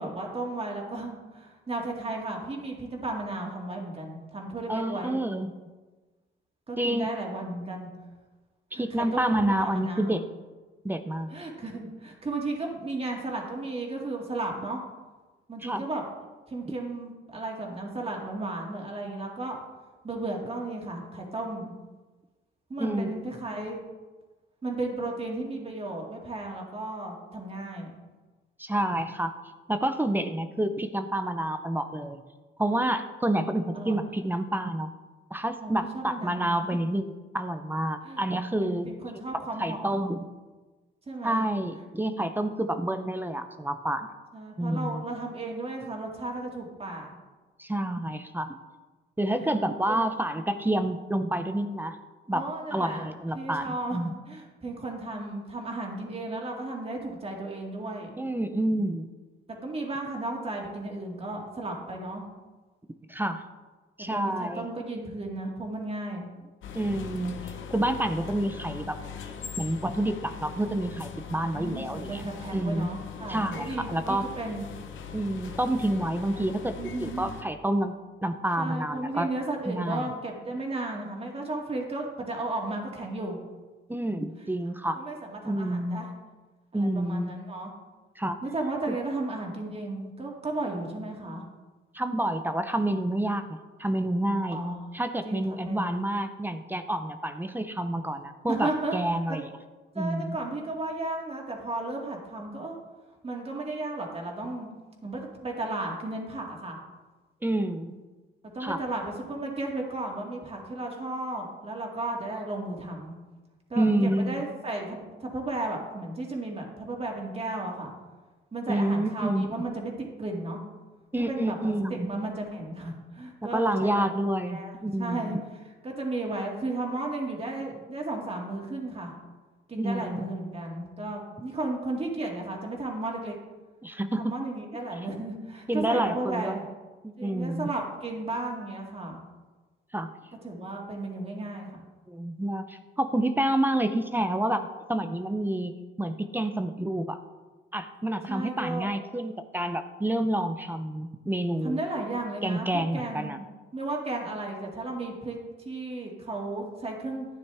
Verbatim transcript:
แบบว่าต้มไว้แล้วก็แนวไทยๆค่ะพี่มีพริกน้ำปลามะนาวทำไว้เหมือนกันทำถ้วยเล็กๆไว้เออก็กินได้จริงหลายวันเหมือนกันพริกน้ำปลาเคยต้มมะนาวอันนี้คือเด็ดเด็ดมากคือคือบางทีก็มีงานสลัดก็มีก็คือสลัดเนาะบางทีก็แบบค่ะเค็มๆอะไรกับน้ำสลัดหวานๆหรืออะไรอย่างเงี้ยแล้วก็เบื่อๆก็นี่ค่ะไข่ต้มมันเป็นคอืมล้ายๆมันเป็นโปรตีนที่มีประโยชน์ไม่แพงแล้วก็ทำง่ายใช่ค่ะแล้วก็สูตรเด็ดเนี่ยคือพริกน้ำปลามะนาวมันบอกเลยเพราะว่าส่วนใหญ่คนอื่นเขาจะกินอร่อยแบบพริกน้ำปลาเนาะแต่ถ้าอ๋อแบบไม่ชอบตัดมะนาวมะนาวไปนิดนึงอร่อยมากอันเนี้ยคือเป็นคนชอบกินกับความหอมไข่ต้มใช่ไหม ใช่กินกับไข่ต้มคือแบบเบิ้ลได้เลยอ่ะสำหรับป่านอะใช่เพอืมราะเราเราทำเองด้วยค่ะรสชาติก็จะถูกปากใช่ค่ะหรือถ้าเกิดแบบว่าฝานกระเทียมลงไปด้วยนิดนะแบอ๋อบนั่นแหละอร่อยเลยสำหรับพี่ป่านชอบอืมเป็นคนทำทำอาหารกินเองแล้วเราก็ทำได้ถูกใจตัวเองด้วยอืมอืมแต่ก็มีบ้างค่ะนอกใจไปกินอย่างอื่นก็สลับไปเนาะค่ะแต่ใช่ ตอนนี้ไข่ต้มก็ยืนพื้นนะเพราะมันง่ายอืมคือบ้านป่านก็จะมีไข่แบบเหมือนวัตถุดิบหลักเนาะก็จะมีไข่ติดบ้านไว้อยู่แล้วอะไรเป็นเงี้ยแพ็อืมคๆไว้เนาะค่ะใช่ก็ดีค่ะแล้วก็พี่ก็เป็นอืมต้มทิ้งไว้บางทีถ้าเกิดหิวๆก็ไข่ต้มน้ำน้ำปลาใช่มะนาวเนี่ยก็เพราะบางทีเนื้อสัตว์อื่นก็ง่ายเก็บได้ไม่นานนะคะไม่ก็ช่องฟรีซก็กว่าจะเอาออกมาก็แข็งอยู่อืมจริงค่ะก็ไม่สามารถอืมทำอาหารได้อะอืไรประมาณนั้นมเนาะ ค่ะนี่แสดงว่าแต่เนี้ยก็ทำอาหารกินเองก็ก็บ่อยอยู่ใช่ไหมคะทำบ่อยแต่ว่าทำเมนูไม่ยากไงทำเมนูง่ายอ๋อถ้าเกิดจริงเมนูแอดค่ะเออ วานซ์มากอย่างแกงอ่อมเนี่ยปันไม่เคยทำมาก่อนนะพวกแบบแกงอะไรแต่อย่างเงี้ยอืใช่มแต่ก่อนพี่ก็ว่ายากนะแต่พอเริ่มหัดทำก็เออมันก็ไม่ได้ยากหรอกแต่เราต้องเหมือนไปตลาดคือเน้นผักอะค่ะอืมเราต้องไปค่ะตลาดไปซูเปอร์มาร์เก็ตไปก่อนว่ามีผักที่เราชอบแล้วเราก็จะได้ลงมือทำก็อืเก็บไว้ได้มใส่ทัพเปอร์แวร์แบบเหมือนที่จะมีแบบทัพเปอร์แวร์เป็นแก้วอะค่ะมันอืใส่อาหารคาวดีเพมราะมันจะไม่ติดกลิ่นเนาะอืมถ้าเป็นแบบพลาสอืมอืมติกมันมันจะเหม็นค่ะแล้วก็ล้างก็ใช้แบบยากด้วยแก้วอืใช่มก็จะมีไว้คือทำหม้อหนึงอยู่ได้ได้สองสามมื้อขึ้นค่ะ กินอืได้หลายมื้อเหมือนมกันก็นี่คนคนที่เกียจนะคะจะไม่ทำหม้อเล็กๆทำหม้ออย่างนี้ได้หลายมื้อ กิ ก็ใส่นได้หลายทัพเปอร์แวร์คนด้วยจริงอืมแล้วสลับกินบ้างอย่างเงี้ยค่ะค่ะก็ถือว่าเป็นเมนูง่ายๆค่ะอืมแล้วขอบคุณพี่แป้งมากเลยที่แชร์ว่าแบบสมัยนี้มันมีเหมือนพริกแกงสำเร็จรูปอะอาจมันอาจใช่ทำให้ป่านก็ง่ายขึ้นกับการแบบเริ่มลองทำเมนูทำได้หลายอย่างเลยนะแกงแกงพริกแกงเหมือนกันอะไม่ว่าแกงอะไรแต่ถ้าเรามีพริกที่เขาใช้เครื่อง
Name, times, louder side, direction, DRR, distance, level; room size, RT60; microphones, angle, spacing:
voice 1, 0.0-5.2 6.7-7.9 8.7-10.2 11.3-14.8 15.5-16.0 16.5-19.6 20.0-21.7 22.7-23.8 24.6-28.0 33.7-34.0 35.6-36.8 38.0-38.2 38.6-40.1 41.1-41.5 44.3-47.1 49.4-49.6 49.9-50.1 50.3-50.4 52.3-53.1 53.3-58.1 59.5-62.2 64.1-66.3 71.5-74.6 76.3-76.4 76.8-77.3 78.6-83.4 85.0-86.1 86.7-87.7 88.4-91.5 94.5-94.9 95.2-96.0 98.5-99.0 99.3-99.4 99.9-102.8 103.2-104.7 105.0-106.8 108.5-113.2 113.7-117.9 118.5-119.9 120.2-120.6 121.2-124.1 124.5-125.4 125.8-129.1 129.7-133.4 134.2-136.6 137.2-139.2 140.4-141.8 148.3-148.9 151.6-153.5 153.7-157.3, right 2 dB, 30° right, 0 dB, 2.4 m, -34 dB
voice 2, 4.7-5.6 6.8-7.1 8.7-10.2 10.8-11.3 15.6-15.8 22.8-23.2 28.6-29.3 29.7-32.2 32.6-34.9 35.3-37.1 37.3-38.9 39.6-40.2 41.2-44.1 44.6-45.0 47.6-48.6 49.2-52.0 52.3-52.4 52.7-54.1 58.2-59.1 63.1-63.4 64.0-64.6 66.7-69.0 69.6-72.2 72.5-72.9 73.3-74.2 75.1-79.3 79.7-80.1 83.9-85.0 85.5-86.0 86.7-87.4 88.2-88.4 88.9-89.0 91.9-94.6 94.9-99.5 100.0-100.4 107.4-108.0 108.6-108.8 113.8-114.5 118.7-119.5 121.1-122.1 123.5-125.3 129.8-130.3 133.8-134.3 135.7-136.6 137.0-137.7 139.9-140.1 142.1-147.2 147.7-151.8 152.4-153.4, right 1 dB, 10° right, 9 dB, 0.7 m, -28 dB
sound 1, 66.6-77.4, left 7 dB, 75° left, 1.0 m, -41 dB
11.5 x 9.3 x 3.5 m, 1.3 s
cardioid pair, 90°, 20 cm